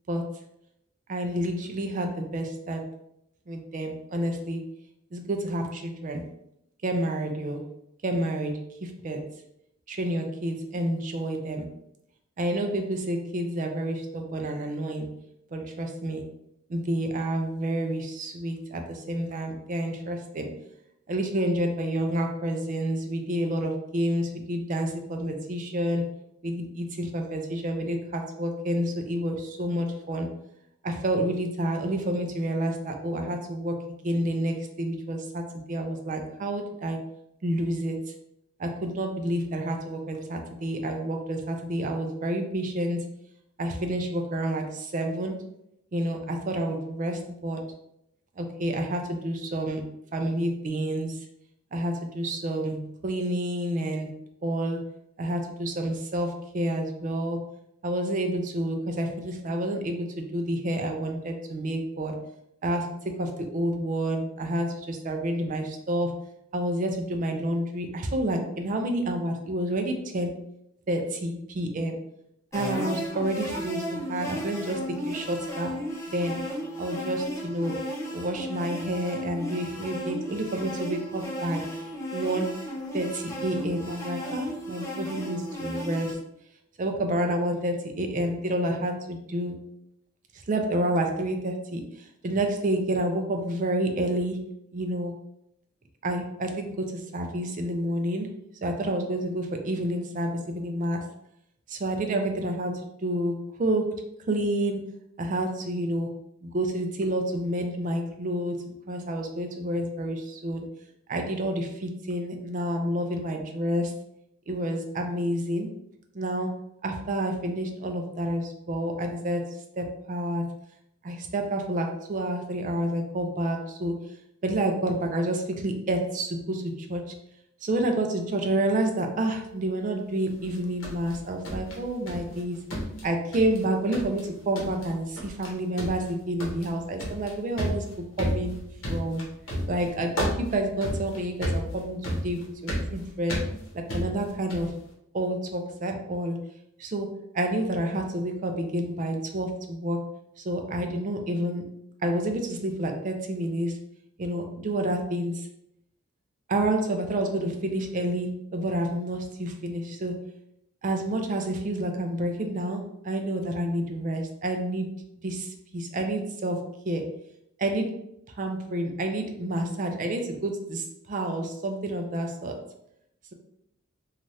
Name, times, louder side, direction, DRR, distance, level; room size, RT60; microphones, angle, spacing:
voice 1, 0.1-0.4 1.1-3.0 3.5-4.7 5.1-6.3 6.8-7.7 8.0-9.3 9.9-11.7 12.4-15.2 15.5-16.2 16.7-20.6 21.1-26.1 26.4-30.3 30.8-37.1 37.4-38.1 38.6-43.1 43.6-45.4 45.9-47.7 48.4-49.8 50.1-51.2 51.7-54.1 54.4-54.9 55.2-57.5 57.8-62.2 62.6-66.2 66.5-70.4 70.9-72.0 72.5-75.8 76.1-76.4 76.8-77.8 78.1-81.7 82.1-82.6 82.9-86.2 86.8-89.6 90.5-91.9 92.2-95.2 96.0-98.3 98.6-101.1 101.7-104.9 105.2-110.7 111.1-113.9 114.5-115.7 116.1-120.5 121.0-124.0 124.4-127.1 127.6-132.7 133.0-137.9 138.2-138.6 138.9-139.3 139.7-143.4 143.7-144.8 145.1-146.4 146.8-150.1 150.4-151.7 152.0-153.8 154.2-155.5 156.5-160.3 160.8-164.9 165.2-167.1 167.6-168.0 168.4-172.6, right 1 dB, 40° right, 4 dB, 0.4 m, -29 dB
sound 1, 72.5-86.1, equal, 15° left, 0.5 m, -34 dB
sound 2, 130.4-132.4 132.7-133.6 133.9-134.3 134.6-134.9 135.2-135.5 135.8-144.8, equal, 75° left, 0.9 m, -32 dB
2.6 x 2.4 x 3.1 m, 0.78 s
head